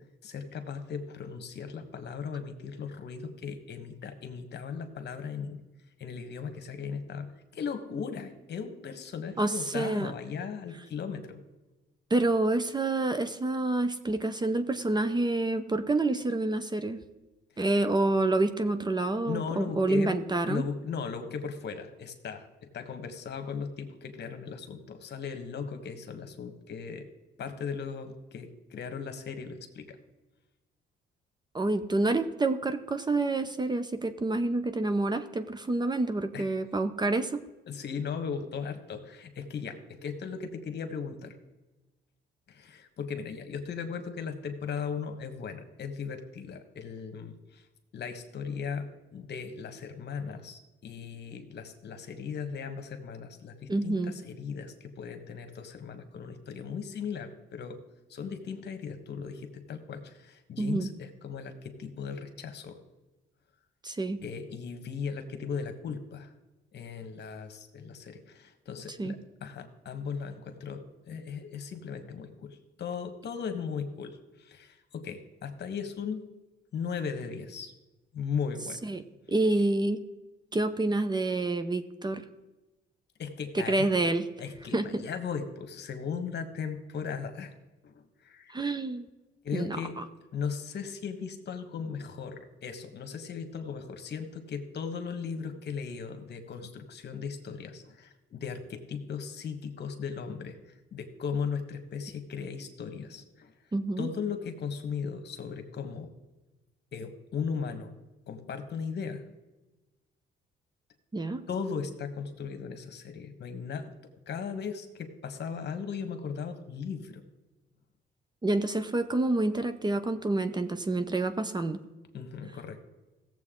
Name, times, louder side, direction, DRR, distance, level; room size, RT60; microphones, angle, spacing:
voice 1, 0.2-5.6 6.0-11.4 17.5-17.7 19.3-20.2 20.5-27.1 27.4-30.0 36.3-36.5 37.7-41.3 42.5-47.6 47.9-57.8 58.1-62.8 64.2-66.3 66.7-76.3 76.7-77.7 78.1-78.8 83.2-83.9 84.4-87.5 87.8-88.5 89.4-90.0 90.3-103.5 104.0-106.1 106.9-107.9 108.3-109.2 111.5-113.9 114.3-117.2 122.1-122.9, left 6 dB, 60° left, 8 dB, 1.3 m, -37 dB
voice 2, 9.4-10.1 12.1-17.0 17.6-20.6 31.5-37.4 53.7-54.1 60.6-60.9 63.8-64.2 69.0-69.1 78.8-79.0 79.3-80.0 80.5-82.2 83.5-84.3 84.7-85.0 88.5-89.1 89.5-90.0 103.7-104.1 111.1-111.4 118.4-121.8, right 2 dB, 20° right, 10 dB, 0.7 m, -28 dB
16.5 x 7.5 x 3.8 m, 1.1 s
cardioid pair, 90°, 20 cm